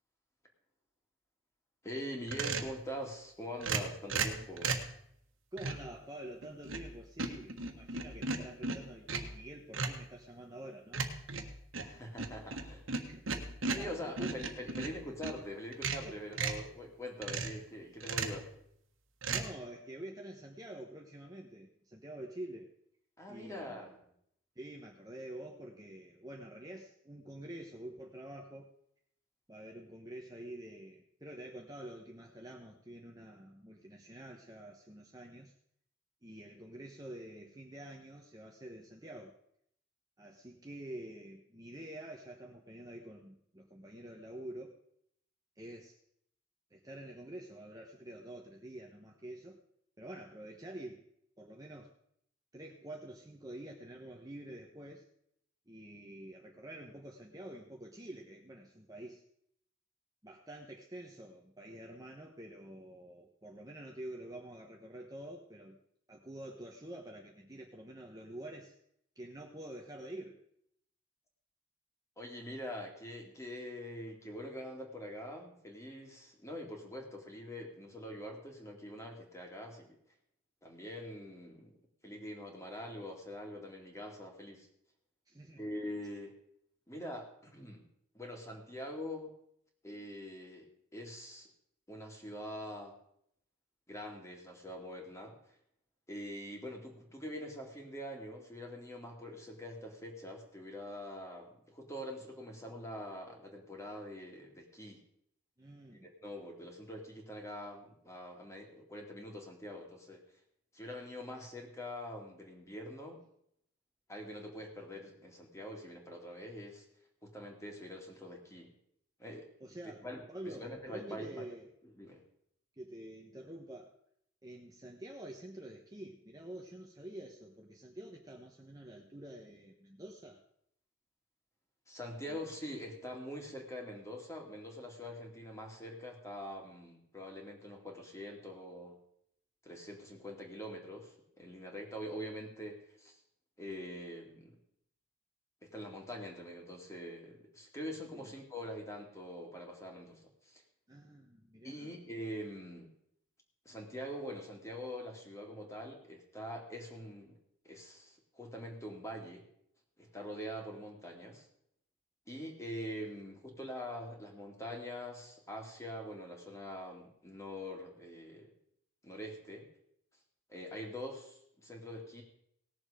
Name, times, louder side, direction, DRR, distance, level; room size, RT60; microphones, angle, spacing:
voice 1, 1.8-4.7 11.8-12.8 13.7-18.5 23.2-24.0 72.2-80.0 80.6-81.8 82.0-84.7 85.6-86.3 86.9-87.9 88.1-89.3 89.8-90.7 90.9-91.5 91.9-93.0 93.9-95.4 96.1-105.0 105.9-110.2 110.7-113.2 114.1-116.8 117.2-118.7 119.2-119.5 120.0-121.5 121.8-122.2 131.9-139.0 139.6-143.2 143.6-144.6 145.6-150.6 151.6-152.9 153.6-157.4 157.6-159.5 160.0-161.5 162.3-168.5 169.0-169.7 170.5-172.2, equal, 15° left, 1 dB, 2.4 m, -44 dB
sound 1, 2.3-2.8 3.6-4.9 5.6-5.9 6.4-6.9 7.2-9.4 9.7-10.0 10.9-15.4 15.7-16.7 17.2-17.6 18.0-18.4 19.2-19.4, right 4 dB, 75° right, 1.5 m, -36 dB
voice 2, 5.5-11.1 12.9-13.3 13.6-14.4 14.7-14.8 16.0-16.4 17.8-18.0 19.3-22.7 23.3-23.9 24.6-28.7 29.5-35.5 36.2-39.4 40.2-44.8 45.6-46.0 46.7-49.6 50.0-51.0 51.4-51.9 52.5-55.1 55.7-59.2 60.2-65.8 66.1-68.7 69.2-70.4 85.3-85.6 105.6-106.1 119.6-120.0 120.3-121.7 122.8-123.9 124.4-130.4 132.3-132.4 148.1-148.4 150.9-151.9, right 1 dB, 20° right, 0 dB, 1.1 m, -48 dB
18.5 x 7.1 x 5.0 m, 0.70 s
head